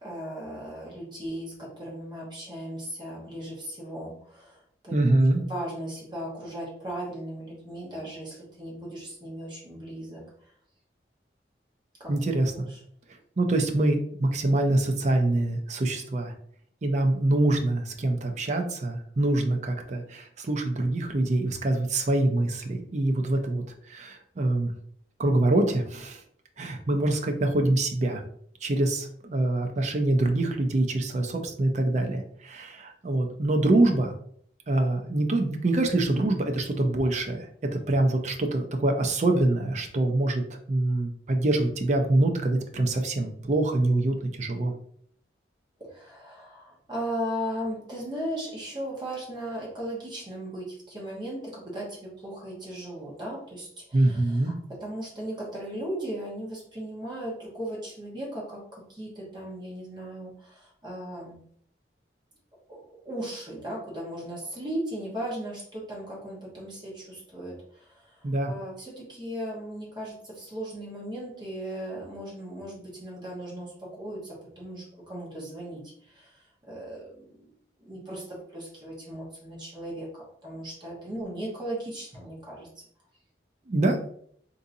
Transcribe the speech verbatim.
э, людей, с которыми мы общаемся ближе всего. Поэтому очень Мгм. важно себя окружать правильными людьми, даже если ты не будешь с ними очень близок. Как ты Интересно. думаешь? Ну, то есть мы максимально социальные существа, и нам нужно с кем-то общаться, нужно как-то слушать других людей и высказывать свои мысли. И вот в этом вот, эм, круговороте мы, можно сказать, находим себя через, э, отношения других людей, через своё собственное и так далее. Вот. Но дружба, э, не то не кажется ли, что дружба- это что-то большее? Это прям вот что-то такое особенное, что может, м, поддерживать тебя в минуты, когда тебе прям совсем плохо, неуютно, тяжело? А, ты знаешь, еще важно экологичным быть в те моменты, когда тебе плохо и тяжело, да. То есть, Мгм. потому что некоторые люди, они воспринимают другого человека как какие-то там, я не знаю, а уши, да, куда можно слить, и неважно, что там, как он потом себя чувствует. Да. А, всё-таки, мне кажется, в сложные моменты можно может быть, иногда нужно успокоиться, а потом уже ку кому-то звонить. Э, не просто выплескивать эмоции на человека, потому что это, ну, не экологично, мне кажется. Да.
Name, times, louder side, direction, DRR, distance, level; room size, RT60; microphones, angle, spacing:
voice 1, 0.0-5.2 5.5-10.5 12.0-12.1 12.5-12.8 45.8-61.4 62.7-77.5 77.8-82.8, right 1 dB, 25° right, -4 dB, 1.1 m, -37 dB
voice 2, 4.9-5.4 12.1-12.7 13.4-16.3 16.8-24.7 25.2-26.2 26.6-28.2 28.6-34.1 34.7-40.4 40.7-44.7 53.9-54.5 68.2-68.5 83.7-84.1, right 2 dB, 40° right, 4 dB, 0.5 m, -25 dB
3.7 x 2.7 x 2.6 m, 0.63 s
head